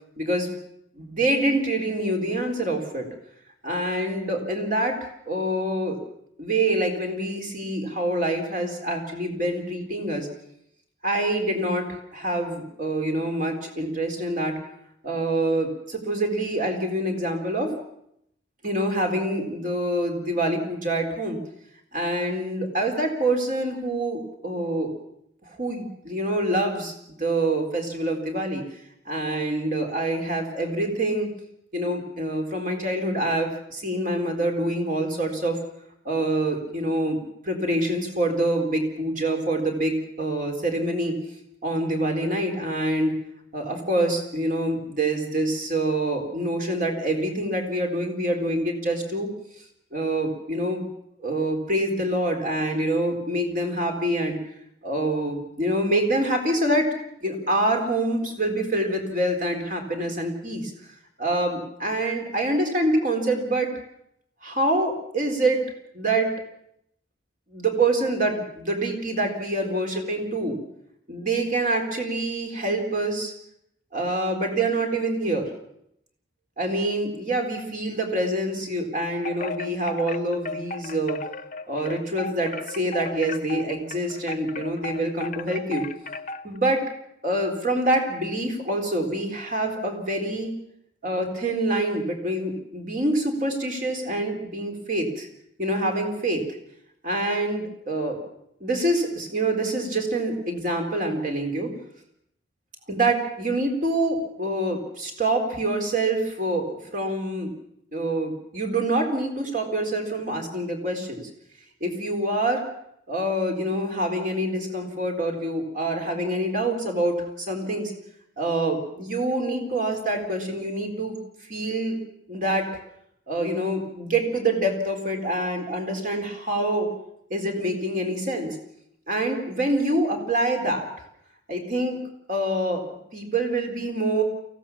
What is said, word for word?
because they didn't really knew the answer of it. And in that uh, way, like when we see how life has actually been treating us, I did not have uh, you know much interest in that. Uh, supposedly, I'll give you an example of you know having the Diwali puja at home, and I was that person who uh, who you know loves the festival of Diwali, and uh, I have everything you know uh, from my childhood. I've seen my mother doing all sorts of uh, you know preparations for the big puja, for the big uh, ceremony on Diwali night. And uh, of course, you know, there's this uh, notion that everything that we are doing, we are doing it just to, uh, you know, uh, praise the Lord and, you know, make them happy and, uh, you know, make them happy so that you know, our homes will be filled with wealth and happiness and peace. Um, and I understand the concept, but how is it that the person that the deity that we are worshipping to, they can actually help us, uh, but they are not even here? I mean, yeah, we feel the presence, you, and you know, we have all of these uh, uh, rituals that say that yes, they exist, and you know, they will come to help you. But uh, from that belief, also, we have a very uh, thin line between being superstitious and being faith. You know, having faith, and uh, this is, you know, this is just an example I'm telling you, that you need to uh, stop yourself uh, from uh, you do not need to stop yourself from asking the questions. If you are uh, you know having any discomfort, or you are having any doubts about some things, uh, you need to ask that question. You need to feel that, uh, you know get to the depth of it and understand how is it making any sense. And when you apply that, I think uh, people will be more.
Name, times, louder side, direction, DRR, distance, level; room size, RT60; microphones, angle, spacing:
voice 1, 0.2-0.6 0.9-3.1 3.6-6.0 6.4-10.3 11.0-14.6 15.0-17.7 18.6-21.4 21.9-24.9 25.6-28.6 29.1-31.3 31.7-35.6 36.0-41.2 41.6-43.1 43.5-49.3 49.9-50.8 51.2-54.4 54.8-56.9 57.2-60.7 61.2-63.7 64.4-65.6 65.9-66.3 67.5-70.6 71.1-73.3 73.9-75.5 76.6-81.2 81.7-85.9 86.4-86.8 87.2-90.5 91.0-95.3 95.6-96.4 97.0-98.2 98.6-101.7 102.9-107.5 107.9-111.2 111.8-112.6 113.1-117.9 118.4-121.2 121.5-122.0 122.3-122.7 123.3-126.9 127.3-128.6 129.1-130.9 131.5-132.0 132.3-132.8 133.1-134.2, right 1 dB, 45° right, 4 dB, 4.1 m, -26 dB
Wind chime, 79.2-86.6, left 3 dB, 45° left, 0.8 m, -35 dB
23.5 x 16.5 x 7.3 m, 0.75 s
head